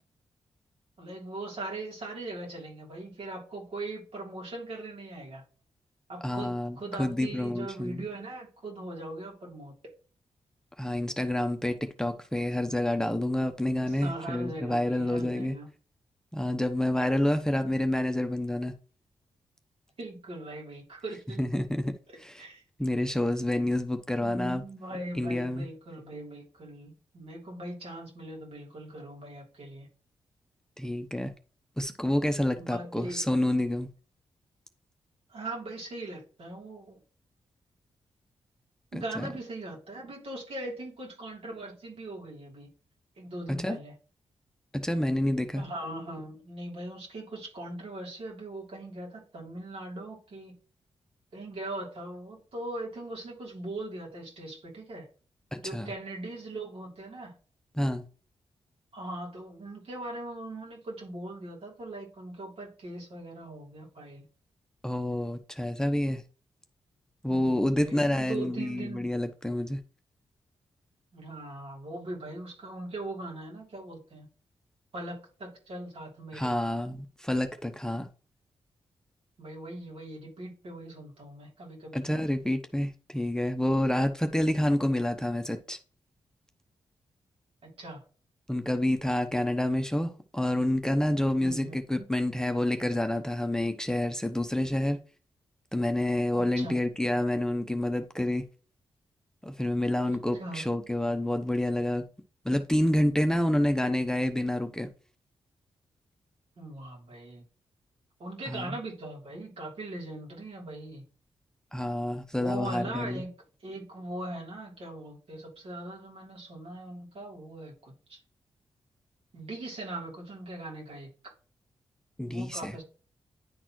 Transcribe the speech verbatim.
Like वो सारे सारी जगह चलेंगे भाई, फिर आपको कोई प्रमोशन करने नहीं आएगा। आप खुद हाँ, खुद खुद ही आपकी जो प्रमोशन। वीडियो है ना, खुद हो जाओगे प्रमोट। हाँ, इंस्टाग्राम पे, टिकटॉक पे, हर जगह डाल दूंगा अपने गाने, हर फिर जगह वायरल हो आ जाएंगे। जाएगा। हाँ, जब मैं वायरल हुआ फिर आप मेरे मैनेजर बन जाना। बिल्कुल भाई बिल्कुल। मेरे शोज वेन्यूज बुक करवाना आप, भाई भाई इंडिया में। बिल्कुल भाई बिल्कुल। मेरे को भाई चांस मिले तो बिल्कुल करूँ भाई आपके लिए। ठीक है। उसको वो कैसा लगता है आपको, बाकी सोनू निगम? हाँ भाई सही लगता है वो। अच्छा। गाना भी सही गाता है। अभी तो उसके आई थिंक कुछ कंट्रोवर्सी भी हो गई है अभी, एक दो दिन अच्छा। पहले। अच्छा, मैंने नहीं देखा। हाँ हाँ। नहीं भाई उसकी कुछ कंट्रोवर्सी, अभी वो कहीं गया था तमिलनाडु की, कहीं गया हुआ था वो तो। आई थिंक उसने कुछ बोल दिया था स्टेज पे, ठीक है। तो जो अच्छा। कैनेडीज लोग होते हैं ना, हाँ। हाँ तो उनके बारे में उन्होंने कुछ बोल दिया था, तो लाइक उनके ऊपर केस वगैरह हो गया फाइल। ओह, अच्छा, ऐसा भी है। वो हम्म, उदित तो आई थिंक दो नारायण भी तीन दिन बढ़िया लगते हैं मुझे। हाँ वो भी भाई उसका उनके वो गाना है ना, क्या बोलते हैं, पलक तक चल साथ मेरे। हाँ, फलक तक, हाँ। भाई वही वही रिपीट पे वही सुनता हूँ मैं कभी कभी अच्छा, तो। रिपीट पे। ठीक है, वो राहत फतेह अली खान को मिला था मैं, सच। अच्छा। उनका भी था कनाडा में शो। और उनका ना जो म्यूज़िक हम्म। इक्विपमेंट है वो लेकर जाना था हमें एक शहर से दूसरे शहर। तो मैंने अच्छा वॉलंटियर किया, मैंने उनकी मदद करी। और फिर मैं मिला उनको अच्छा। शो के बाद, बहुत बढ़िया लगा। मतलब तीन घंटे ना उन्होंने गाने गाए बिना रुके। वाह भाई। उनके हाँ। गाना भी तो है भाई, काफी लेजेंडरी है भाई। हाँ, वो सदाबहार वाला गाने। एक एक वो है ना, क्या बोलते हैं, सबसे ज्यादा जो मैंने सुना है उनका वो है कुछ, डी से नाम है कुछ उनके गाने का एक। डी वो से। काफी,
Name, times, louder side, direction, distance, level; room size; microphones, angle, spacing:
voice 1, 1.0-5.4 6.1-9.8 13.9-15.7 20.0-21.4 22.1-22.6 24.1-29.9 32.6-33.2 35.3-37.0 38.9-42.7 43.2-43.9 45.6-50.6 51.3-55.1 55.6-57.3 58.9-64.2 67.3-69.1 71.1-74.2 74.9-76.6 79.4-82.2 87.6-88.0 91.4-92.1 96.3-96.8 100.1-100.6 106.6-107.4 108.2-111.0 112.4-113.3 113.6-118.2 119.3-121.3 122.3-122.8, right 2 dB, 65° right, 3.1 m, -40 dB
voice 2, 6.2-8.0 10.8-15.5 16.3-18.7 21.4-21.9 22.2-22.4 22.8-24.6 25.1-25.7 30.8-31.3 31.8-33.9 38.9-39.3 43.5-43.8 44.7-45.6 55.5-55.9 57.7-58.1 64.8-66.2 67.2-69.8 76.3-78.1 81.9-85.8 88.5-95.0 95.7-98.4 99.4-102.0 102.4-104.9 108.5-108.8 111.7-113.2 122.2-122.8, left 1 dB, 5° left, 0.8 m, -28 dB
10.5 x 4.0 x 3.0 m
cardioid pair, 55°, 10 cm